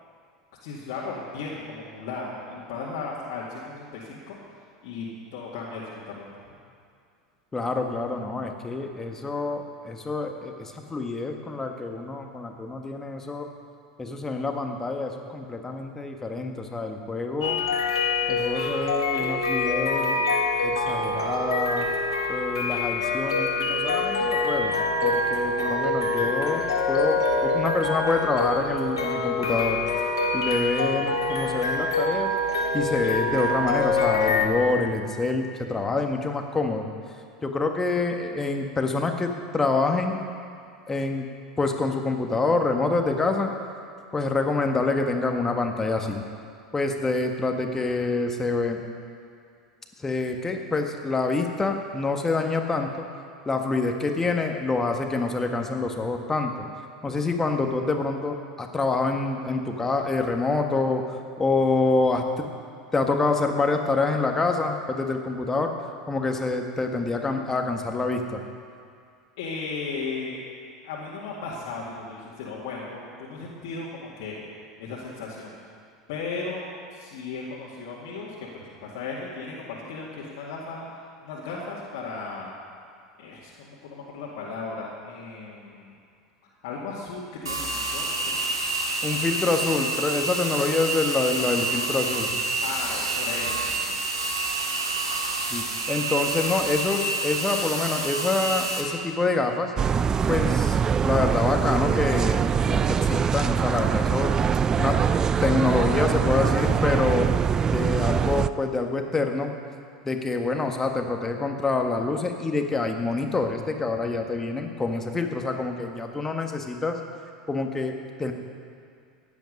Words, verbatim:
situado bien como la pararla al ciento sesenta y cinco y todo cambia absolutamente. Claro, claro, no, es que eso, eso, e- esa fluidez con la que uno, con la que uno tiene eso, eso se ve en la pantalla, eso es completamente diferente. O sea, el juego, el juego se ve de una fluidez exagerada, eh, las acciones, y no solamente los juegos, porque por lo menos yo puedo, una persona puede trabajar en el, en el computador y le ven cómo se ven las tareas y se ve de otra manera. O sea, el Word, el Excel, se trabaja de mucho más cómodo. Yo creo que en personas que trabajen en, pues, con su computador remoto desde casa, pues es recomendable que tengan una pantalla así. Pues detrás de que se ve, se, ¿qué? Pues la vista no se daña tanto, la fluidez que tiene lo hace que no se le cansen los ojos tanto. No sé si cuando tú de pronto has trabajado en, en tu casa remoto o has te, te ha tocado hacer varias tareas en la casa, pues desde el computador, como que se te tendía a, can- a cansar la vista. Eh, a mí no me ha pasado, si te soy sincero. Bueno, yo no he sentido como que esa sensación, pero sí he conocido amigos que pues les pasa eso, que tienen que comprar creo que es una gafa, unas gafas para, eh, es que no, me acuerdo no me acuerdo la palabra, em, algo azul que tiene el sensor, ¿sí? Un filtro azul, creo- esa tecnología es de la, de la del filtro azul. Ah, por eso. Sí. Entonces, no, esos, esa, por lo menos, esa, ese tipo de gafas, pues, la verdad bacano que, que existan. O sea, la verdad, eso es una tecnología, se puede decir, pero de algo, pues, de algo externo, de que, bueno, o sea, te protege contra las luces y de que hay monitores, de que ahora ya te vienen con ese filtro. O sea, como que ya tú no necesitas como que te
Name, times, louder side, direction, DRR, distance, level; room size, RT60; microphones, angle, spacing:
voice 1, 0.6-4.5 4.8-6.4 69.4-70.4 70.8-74.4 74.8-75.5 76.1-82.5 83.2-85.9 86.6-88.5 89.1-89.2 92.6-94.0, left 4 dB, 55° left, -6 dB, 2.2 m, -36 dB
voice 2, 7.5-13.5 14.0-17.6 18.3-20.2 20.6-21.9 22.3-29.8 30.3-32.3 32.7-36.9 37.4-40.2 40.9-41.3 41.6-43.5 44.1-46.3 46.7-48.8 50.0-53.0 53.4-56.5 57.0-62.5 62.9-65.7 66.1-68.4 89.0-92.3 95.5-99.7 100.3-104.3 104.8-105.0 105.4-107.3 107.7-109.5 110.0-117.0 117.5-118.3, left 3 dB, 15° left, 4 dB, 1.6 m, -26 dB
sound 1, 17.4-34.5, left 3 dB, 75° left, 1.9 m, -25 dB
sound 2, 87.5-98.8, right 2 dB, 80° right, 2.0 m, -28 dB
raw recital quiet, 99.8-108.5, right 7 dB, 25° right, 0.4 m, -23 dB
16.0 x 11.0 x 5.4 m, 2.3 s
figure-of-eight pair, 80°, 2 cm